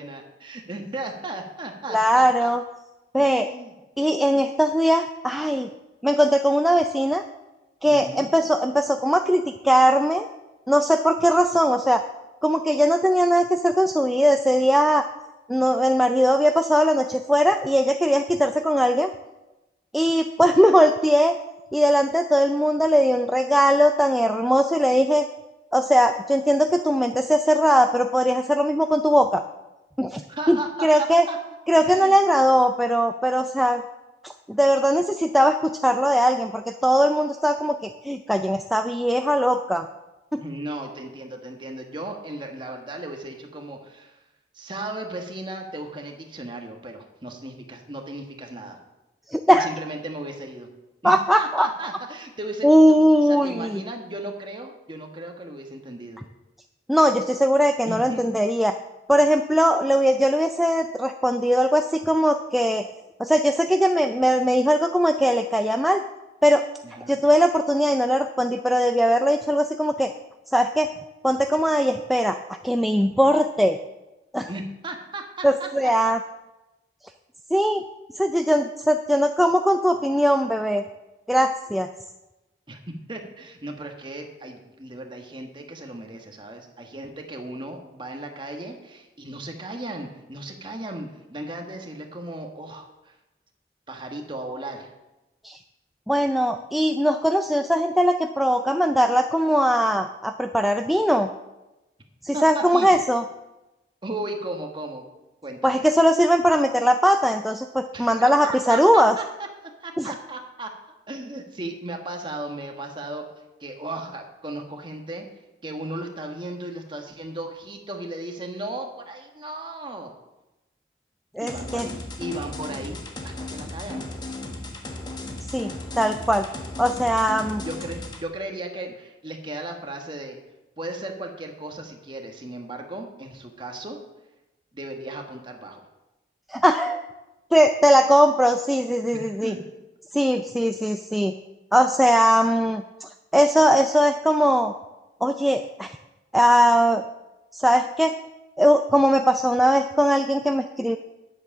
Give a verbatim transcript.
Claro. Ve, y en estos días, ay, me encontré con una vecina que Ujú. empezó, empezó como a criticarme, no sé por qué razón, o sea, como que ella no tenía nada que hacer con su vida, ese día no, el marido había pasado la noche fuera y ella quería quitarse con alguien y pues me volteé y delante de todo el mundo le di un regalo tan hermoso y le dije, o sea, yo entiendo que tu mente sea cerrada, pero podrías hacer lo mismo con tu boca. Creo que, creo que no le agradó, pero, pero, o sea, de verdad necesitaba escucharlo de alguien, porque todo el mundo estaba como que, callen esta vieja loca. No, te entiendo, te entiendo. Yo, en la, la verdad, le hubiese dicho como, sabe, vecina, te busqué en el diccionario, pero no significas, no significas nada. Y simplemente me hubiese ido. Te hubiese, tú- o sea, ¿te Uy. imaginas? Yo no creo, yo no creo que lo hubiese entendido. No, yo estoy segura de que no lo entendería. Por ejemplo, le hubie- yo le hubiese respondido algo así como que, o sea, yo sé que ella me, me, me dijo algo como que le caía mal, pero yo Ujú. tuve la oportunidad y no le respondí, pero debí haberle dicho algo así como que, ¿sabes qué? Ponte cómoda y espera, a que me importe. O sea, sí, o sea, yo, yo- o sea, yo no como con tu opinión, bebé. Gracias. No, pero es que hay, de verdad hay gente que se lo merece, ¿sabes? Hay gente que uno va en la calle y no se callan, no se callan. Dan ganas de decirle como, oh, pajarito a volar. Bueno, ¿y no has conocido a esa gente a la que provoca mandarla como a, a preparar vino? ¿Sí sabes cómo es eso? Uy, ¿cómo, cómo? Pues es Cuéntame. que solo sirven para meter la pata, entonces pues mándalas a pisar uvas. Sí, me ha pasado, me ha pasado que oh, conozco gente que uno lo está viendo y le está haciendo ojitos y le dice, no, por ahí no. Y Es van que por ahí, y van por ahí hasta que la cagan. sí, tal cual. O sea, Yo, cre- yo creería que les queda la frase de, puede ser cualquier cosa si quieres, sin embargo, en su caso, deberías apuntar bajo. te, te la compro, sí, sí, sí, sí, sí. Sí, sí, sí, sí. O sea, mm, eso, eso es como, oye, ah, ¿sabes qué? Eh, Como me pasó una vez con alguien que me escribió.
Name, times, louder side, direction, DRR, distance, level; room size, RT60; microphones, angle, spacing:
voice 1, 0.0-2.5 3.1-3.7 7.8-8.3 30.3-31.4 31.8-32.2 40.4-44.1 44.5-48.8 49.5-50.7 51.0-56.2 57.8-58.3 66.8-67.2 74.5-75.7 82.7-93.1 93.9-94.9 102.3-102.9 104.0-105.0 105.4-105.9 107.9-109.2 109.8-110.7 111.1-113.2 113.6-115.2 115.6-120.1 121.4-123.0 123.2-124.0 127.6-130.4 130.8-134.0 134.7-135.8 139.1-139.6, right 2 dB, 25° right, 3 dB, 1.5 m, -35 dB
voice 2, 1.9-2.6 3.1-3.5 4.0-5.7 6.0-7.2 7.8-10.3 10.7-12.0 12.4-15.1 15.5-19.1 19.9-21.4 21.7-25.3 25.7-29.4 30.0-30.2 30.5-31.3 31.7-33.8 34.2-39.9 40.3-40.4 49.3-49.7 51.0-51.7 52.6-53.8 56.9-58.8 59.1-62.9 63.2-66.0 66.4-66.6 67.1-70.1 70.5-70.9 71.2-72.4 72.6-73.8 74.3-74.5 75.4-76.2 77.5-77.8 78.2-80.8 81.3-81.9 95.4-95.6 96.1-101.3 102.2-103.2 105.6-109.1 110.0-110.1 121.4-121.9 125.5-126.5 126.8-127.6 136.5-137.0 137.5-139.5 140.1-141.3 141.7-144.7 145.2-146.0 146.3-147.0 147.5-148.1 148.6-151.0, equal, ahead, 6 dB, 0.3 m, -20 dB
sound 1, 121.5-128.2, left 2 dB, 25° left, 1.2 m, -36 dB
10.0 x 8.2 x 7.2 m, 1.0 s
head